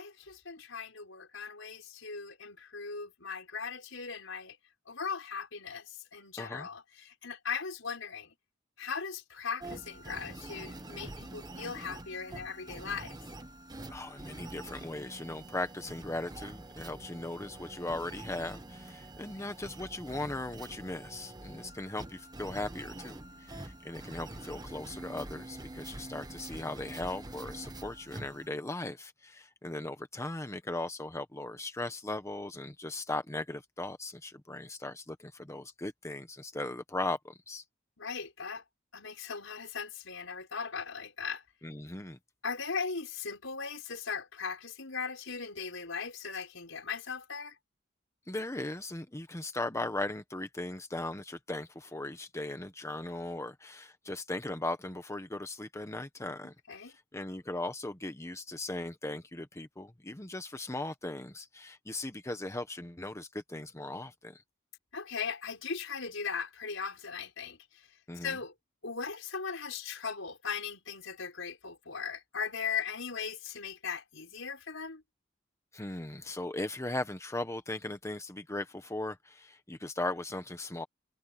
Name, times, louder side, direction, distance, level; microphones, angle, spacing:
voice 1, 0.0-4.6 4.9-8.3 8.8-13.2 19.3-19.5 23.3-23.6 38.0-38.6 38.9-41.4 42.4-47.6 56.7-57.0 64.9-67.9 68.2-68.5 68.8-75.0, left 5 dB, 75° left, 5.6 m, -38 dB
voice 2, 6.4-6.7 13.9-37.6 41.6-42.2 48.3-56.5 56.8-64.4 68.1-68.4 75.7-80.9, left 2 dB, 15° left, 1.0 m, -38 dB
sound 1, 9.6-28.5, right 2 dB, 20° right, 1.3 m, -46 dB
head